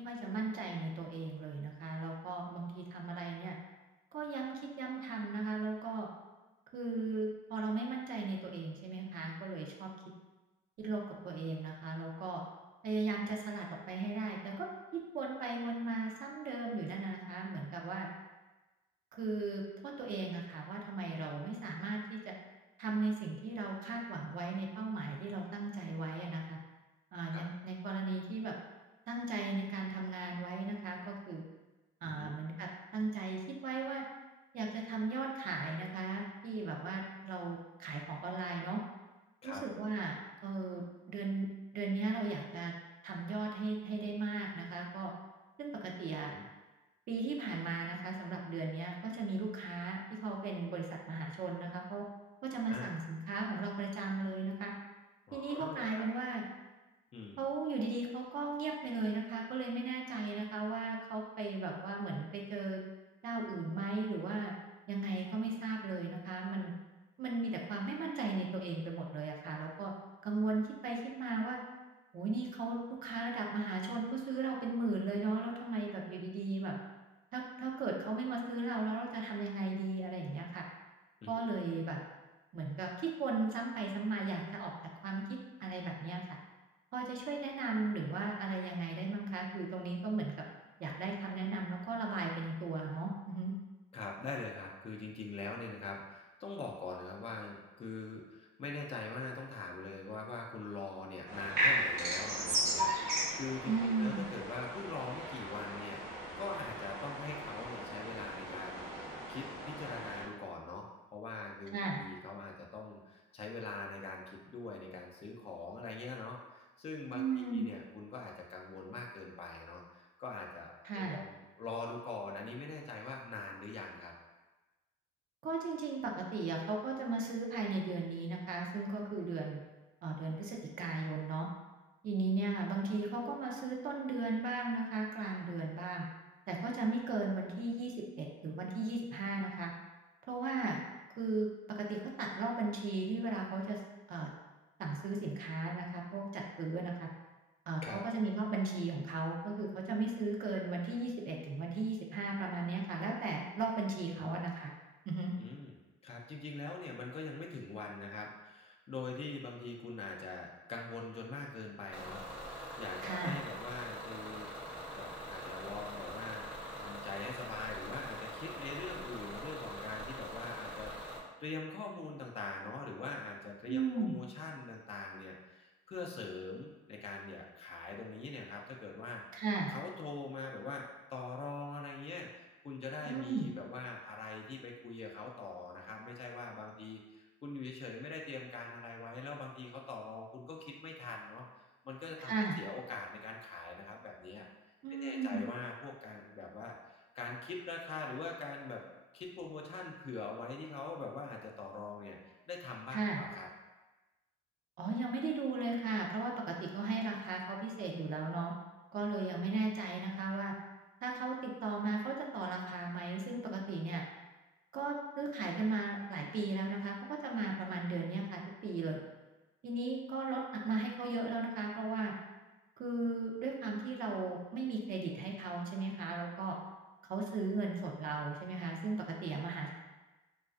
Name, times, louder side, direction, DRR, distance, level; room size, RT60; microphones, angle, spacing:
voice 1, 0.0-3.6 4.1-6.1 6.7-9.9 10.8-12.4 12.8-14.7 15.1-18.1 19.1-22.3 22.8-26.6 27.1-28.5 29.1-31.4 32.0-34.0 34.5-38.8 39.4-40.2 40.4-41.5 41.7-42.7 43.0-45.1 45.6-46.3 47.1-52.0 52.4-54.7 55.3-56.4 57.4-62.8 63.2-64.5 64.9-66.7 67.2-69.9 70.2-71.6 72.1-76.8 77.3-80.6 81.3-82.0 82.5-84.7 85.0-86.2 86.9-90.3 90.8-93.5 103.7-104.2 111.7-112.0 117.1-117.7 120.8-121.2 125.4-129.6 130.0-131.5 132.0-136.1 136.5-139.7 140.3-140.8 141.2-143.8 144.1-144.3 144.8-147.1 147.7-154.7 155.1-155.3 163.0-163.4 173.7-174.1 179.3-179.7 183.0-183.5 192.2-192.6 194.8-195.4 202.9-203.2 204.8-208.5 208.9-210.5 211.0-214.0 214.7-219.0 219.6-222.1 222.8-226.6 227.1-229.7, right 3 dB, 55° right, 1 dB, 0.5 m, -37 dB
voice 2, 55.3-56.1 57.1-57.4 81.2-81.4 93.9-124.1 147.8-148.0 154.2-154.3 155.4-155.7 156.0-164.5 164.9-166.5 166.8-179.2 179.7-191.5 191.8-192.3 192.6-194.5 194.9-198.8 199.1-202.2 202.5-203.5, left 4 dB, 35° left, 1 dB, 0.4 m, -44 dB
sound 1, 101.3-110.2, right 1 dB, 75° right, 0.9 m, -37 dB
Bus / Engine, 161.9-171.2, equal, 5° right, 0.6 m, -44 dB
2.3 x 2.3 x 2.3 m, 1.1 s
cardioid pair, 110°, 17 cm